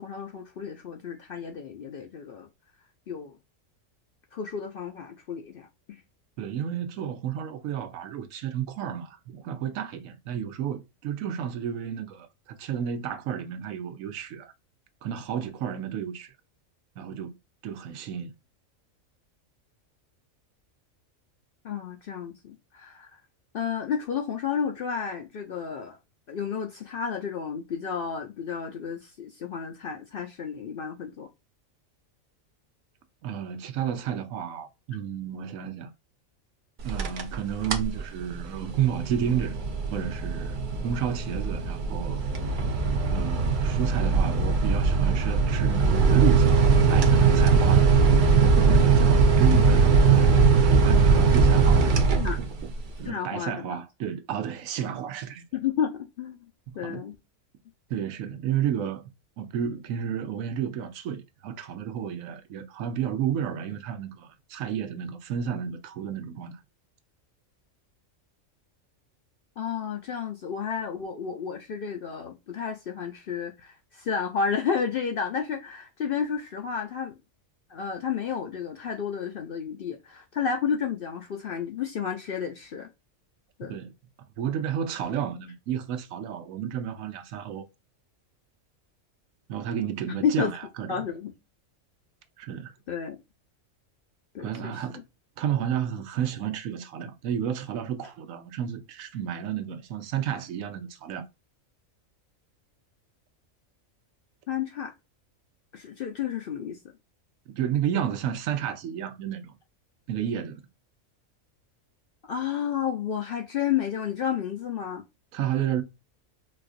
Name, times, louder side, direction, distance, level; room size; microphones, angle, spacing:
voice 1, 0.0-2.5 3.1-3.4 4.3-5.7 21.6-23.1 23.5-26.0 26.3-31.3 52.1-52.4 53.0-53.8 55.5-56.5 56.7-57.1 69.6-77.2 77.7-82.9 83.6-83.8 90.2-90.5 90.9-91.3 92.9-93.2 94.3-95.0 104.5-104.9 105.7-106.8 112.3-115.0, left 7 dB, 60° left, 0.6 m, -31 dB
voice 2, 6.4-14.5 15.0-16.3 17.0-17.3 17.6-18.3 33.2-35.9 36.8-42.2 43.1-47.9 48.4-51.9 53.0-55.4 56.7-57.0 57.9-59.0 59.4-66.5 83.7-83.9 84.4-87.6 89.5-91.0 92.4-92.7 94.4-95.0 95.4-101.3 107.5-109.5 110.1-110.6 115.3-115.8, right 9 dB, 85° right, 1.0 m, -31 dB
sound 1, 36.8-37.4 37.6-38.0 38.4-52.7, right 4 dB, 50° right, 0.6 m, -20 dB
4.1 x 2.4 x 2.4 m
omnidirectional pair, 1.4 m